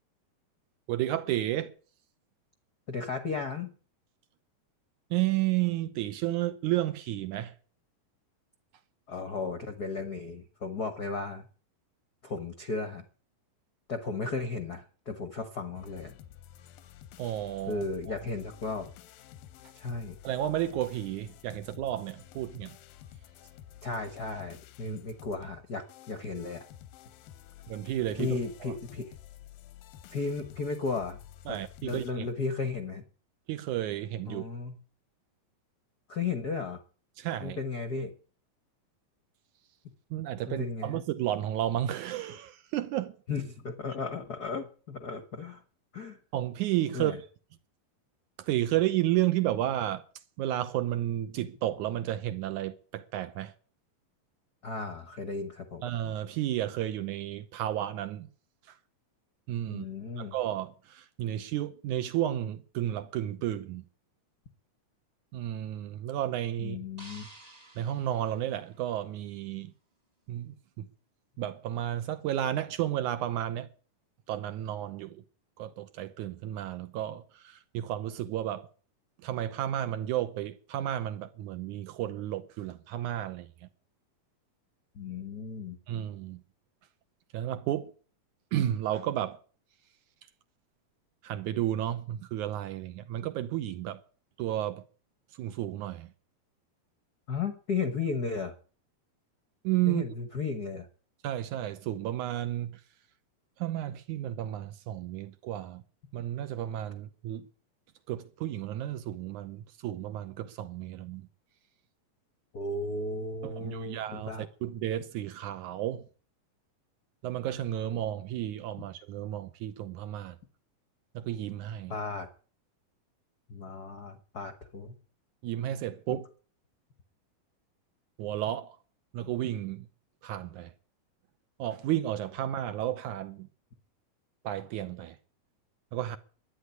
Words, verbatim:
สวัสดีครับตีสวัสดีครับพี่ยางเอ้ยตีเชื่อเรื่องผีไหมโอ้โหถ้าเป็นเรื่องนี้ผมบอกเลยว่าผมเชื่อฮะแต่ผมไม่เคยเห็นนะแต่ผมชอบฟังมากเลยอะอ๋อคืออยากเห็นสักรอบใช่แสดงว่าไม่ได้กลัวผีอยากเห็นสักรอบเนี่ยพูดเนี่ยใช่ใช่ไม่ไม่กลัวฮะอยากอยากเห็นเลยอ่ะเหมือนพี่เลยพี่พี่ก็กลัวพี่พี่พี่พี่ไม่กลัวเหรอไม่พี่แล้วก็ยังเห็นแล้วแล้วพี่เคยเห็นไหมพี่เคยเห็นอ๋ออยู่เคยเห็นด้วยเหรอใช่มันเป็นไงพี่มันอาจจะเป็นมันเป็นไง ความรู้สึกหลอนของเรามั้ง ของพี่เคยเนี่ยตีเคยได้ยินเรื่องที่แบบว่าเวลาคนมันจิตตกแล้วมันจะเห็นอะไรแปลกๆไหมอ่าเคยได้ยินครับผมเออพี่อะเคยอยู่ในภาวะนั้น อืมอืแล้วก็มอยู่ในช่วงในช่วงกึ่งหลับกึ่งตื่นอืมแล้วก็ในอืมในห้องนอนเราเนี่ยแหละก็มีอืมแบบประมาณสักเวลาเนี้ยช่วงเวลาประมาณเนี้ยตอนนั้นนอนอยู่ก็ตกใจตื่นขึ้นมาแล้วก็มีความรู้สึกว่าแบบทำไมผ้าม่านมันโยกไปผ้าม่านมันแบบเหมือนมีคนหลบอยู่หลังผ้าม่านอะไรอย่างเงี้ยอืมอืมจากนั้นมาปุ๊บเราก็แบบ หันไปดูเนาะมันคืออะไรอะไรเงี้ยมันก็เป็นผู้หญิงแบบตัวสูงสูงหน่อยอ๋อพี่เห็นผู้หญิงเลยเหรออืพี่เห็นเป็นมผู้หญิงเลยเหรอใช่ใช่สูงประมาณประมาณพี่มันประมาณสองเมตรกว่ามันน่าจะประมาณเกือบผู้หญิงคนนั้นน่าจะสูงมันสูงประมาณเกือบสองเมตรแล้วมั้งโอ้ผมยาวๆใส่แบบชุดเดรสสีขาวแล้วมันก็ชะเง้อมองพี่ออกมาชะเง้อมองพี่ตรงผ้าม่านแล้วก็ยิ้มให้ปาดมาปาดทุยิ้มให้เสร็จปุ๊บหัวเราะแล้วก็วิ่งผ่านไป ออกวิ่งออกจากผ้าม่านแล้วก็ผ่านปลายเตียงไปแล้วก็หัก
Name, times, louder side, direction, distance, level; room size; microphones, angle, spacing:
voice 1, 0.9-1.7 5.1-7.5 17.2-18.2 20.2-22.8 24.9-25.0 27.7-28.7 31.5-32.3 33.5-34.4 37.2-37.6 40.1-43.2 46.3-47.1 48.4-50.0 50.4-53.5 55.8-58.3 58.7-58.8 59.5-59.9 60.2-63.8 65.3-66.8 67.8-69.7 70.3-70.9 71.4-73.7 74.3-75.2 75.6-78.7 79.2-83.7 85.9-86.4 87.3-87.9 88.5-89.4 91.2-94.0 94.4-94.8 95.3-96.1 99.6-100.1 101.2-102.8 103.6-105.8 106.1-107.5 108.1-111.3 113.4-116.1 117.2-120.4 121.1-121.9 125.4-126.3 128.2-128.8 129.1-129.9 130.2-130.7 131.6-133.5 134.4-135.2 135.9-136.2, right 12 dB, 70° right, 2.1 m, -32 dB
voice 2, 2.9-3.7 9.1-11.5 12.2-13.0 13.9-16.1 17.7-18.9 19.7-20.2 23.8-26.7 28.1-29.1 30.1-31.2 31.5-33.0 34.3-34.8 36.1-36.8 37.4-38.1 40.5-41.0 43.3-45.6 45.9-46.2 46.9-47.2 54.6-55.8 59.7-60.3 66.6-67.3 84.9-85.8 97.3-98.5 99.9-100.9 112.5-114.5 121.9-122.3 123.5-124.9, left 4 dB, 60° left, 1.0 m, -35 dB
Let Me Loop, 15.8-32.1, left 11 dB, 85° left, 2.7 m, -51 dB
sound 1, 67.0-69.3, right 2 dB, 20° right, 1.0 m, -53 dB
11.5 x 10.0 x 9.4 m
omnidirectional pair, 4.0 m